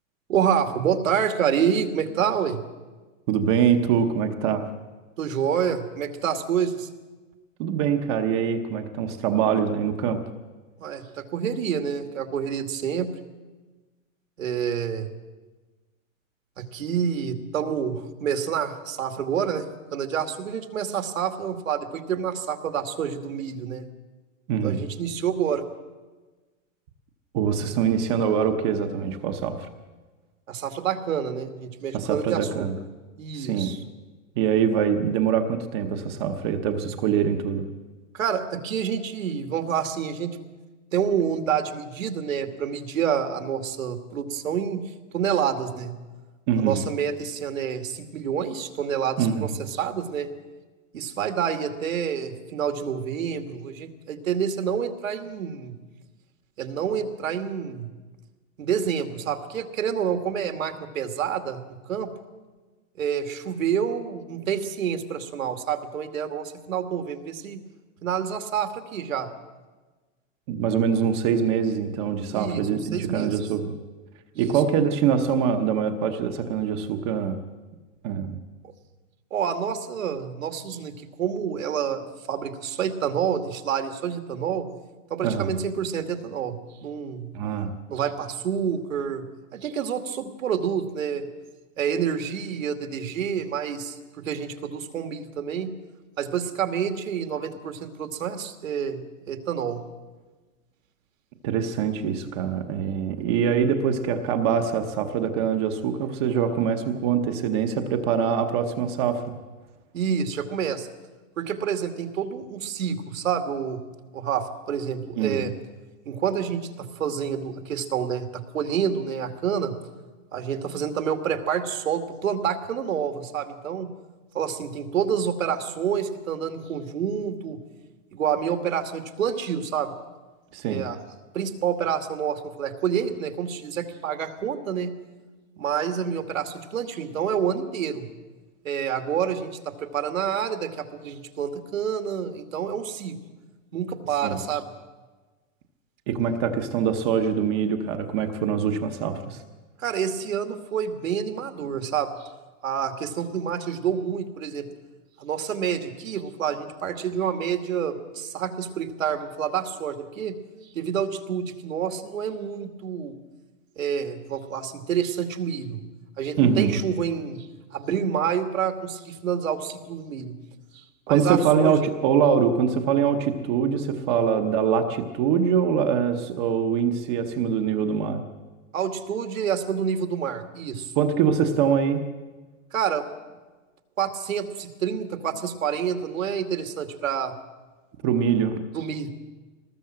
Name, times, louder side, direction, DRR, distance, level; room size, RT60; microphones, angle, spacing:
voice 1, 0.3-2.6 5.2-6.9 10.8-13.2 14.4-15.1 16.6-23.9 24.6-25.7 30.5-32.7 33.2-33.8 38.1-40.4 40.9-46.0 46.6-50.3 50.9-55.8 56.6-57.9 58.6-62.2 63.0-67.6 68.0-69.3 72.3-73.4 74.3-74.6 79.3-84.7 85.1-87.3 87.9-89.2 89.5-91.3 91.8-95.8 96.2-99.8 109.9-110.9 111.4-113.8 114.1-115.5 116.1-119.8 120.3-123.9 124.3-127.6 128.1-129.9 130.7-131.0 131.3-135.0 135.6-138.1 138.6-143.2 143.7-144.7 149.8-152.3 152.6-154.7 155.2-160.4 160.7-163.1 163.8-165.8 166.2-170.4 170.7-171.8 178.7-180.9 182.7-183.1 184.0-187.3 188.7-189.1, right 8 dB, 85° right, 7 dB, 2.5 m, -28 dB
voice 2, 3.3-4.7 7.6-10.2 24.5-24.8 27.3-29.7 31.9-32.7 33.3-33.7 34.4-37.7 46.5-46.8 49.2-49.5 70.5-73.7 74.4-77.4 78.0-78.4 85.2-85.5 87.3-87.7 101.4-109.3 115.2-115.4 130.5-130.8 144.2-144.4 146.1-149.4 166.4-166.8 171.1-178.2 181.0-182.0 188.0-188.6, right 7 dB, 20° right, 6 dB, 0.8 m, -24 dB
23.5 x 19.0 x 7.6 m, 1.3 s
supercardioid pair, 175°, 39 cm